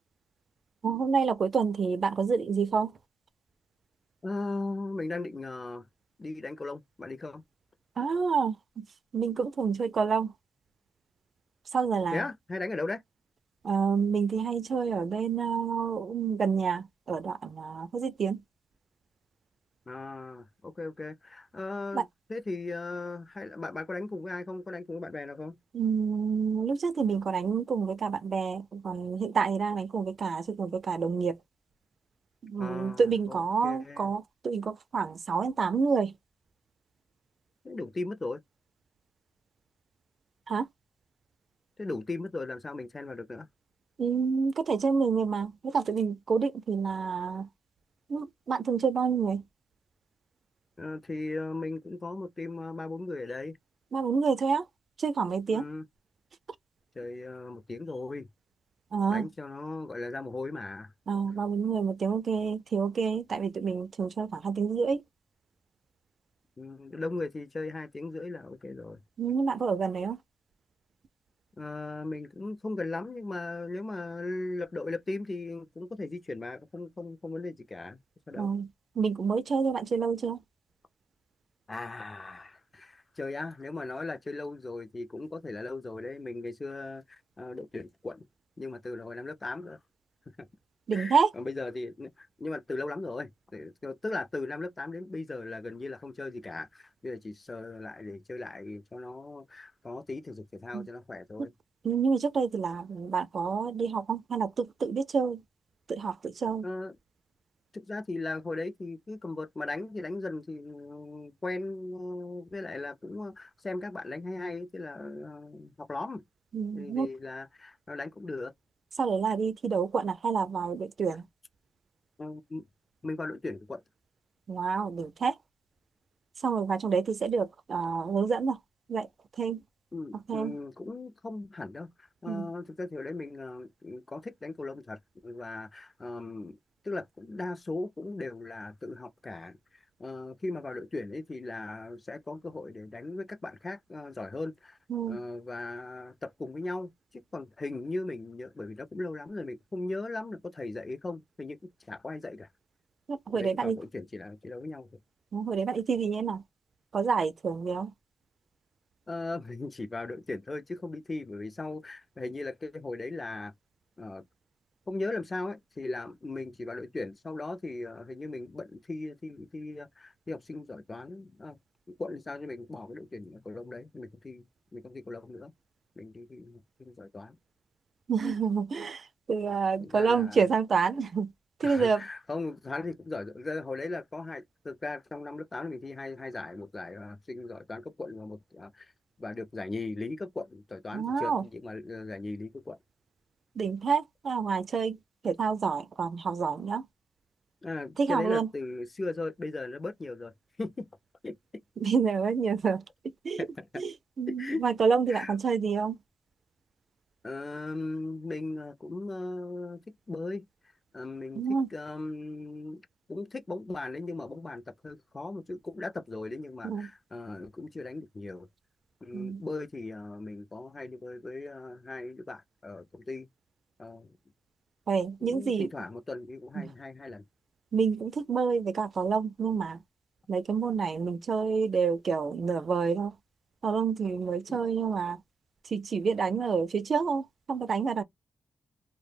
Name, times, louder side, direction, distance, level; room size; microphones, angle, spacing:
voice 1, 0.8-2.9 8.0-8.8 9.1-10.3 11.7-12.2 13.6-18.4 21.9-22.1 25.7-31.4 32.4-36.1 40.5-40.7 44.0-47.5 48.1-49.4 53.9-54.6 55.0-55.6 58.9-59.3 61.1-65.0 69.2-70.2 78.4-78.7 79.0-80.4 90.9-91.3 100.7-100.9 101.8-105.4 105.9-106.7 116.5-117.1 119.0-121.2 124.5-125.4 126.4-128.6 128.9-129.1 129.4-129.6 130.3-130.5 132.3-132.5 144.9-145.2 153.1-153.8 155.3-156.4 156.9-157.9 178.1-181.3 181.6-182.0 190.9-191.4 193.6-195.0 195.2-196.9 198.0-198.5 201.8-202.8 203.2-203.4 203.8-206.0 211.4-211.7 216.6-216.9 219.1-219.4 224.9-225.7 226.6-226.7 227.7-229.8 230.3-233.2 233.6-235.2 235.6-238.0, right 5 dB, 50° right, 0.3 m, -28 dB
voice 2, 4.2-5.9 6.2-7.4 12.1-13.0 19.9-25.6 32.6-34.1 37.6-38.4 41.8-43.5 50.8-53.6 55.5-55.9 56.9-58.3 59.1-60.9 66.6-69.0 71.6-78.0 78.3-78.5 81.7-88.3 88.6-89.8 90.4-90.5 90.9-101.5 106.6-107.0 107.7-116.2 116.7-118.5 122.2-122.6 123.0-123.8 129.9-136.6 136.8-144.8 145.1-152.5 153.3-155.0 159.1-163.5 164.0-164.2 164.9-171.6 171.9-174.5 174.7-175.5 176.0-177.4 179.8-180.4 181.6-188.9 189.2-192.8 197.6-200.3 200.6-200.9 201.2-201.6 203.4-203.6 204.4-204.6 205.1-205.3 207.2-210.5 210.9-211.4 211.7-212.8 213.1-218.5 219.0-223.3 223.8-224.2 225.2-227.2 234.5-234.6, left 2 dB, 25° left, 0.4 m, -38 dB
2.1 x 2.0 x 3.2 m
wide cardioid pair, 140°, 0 cm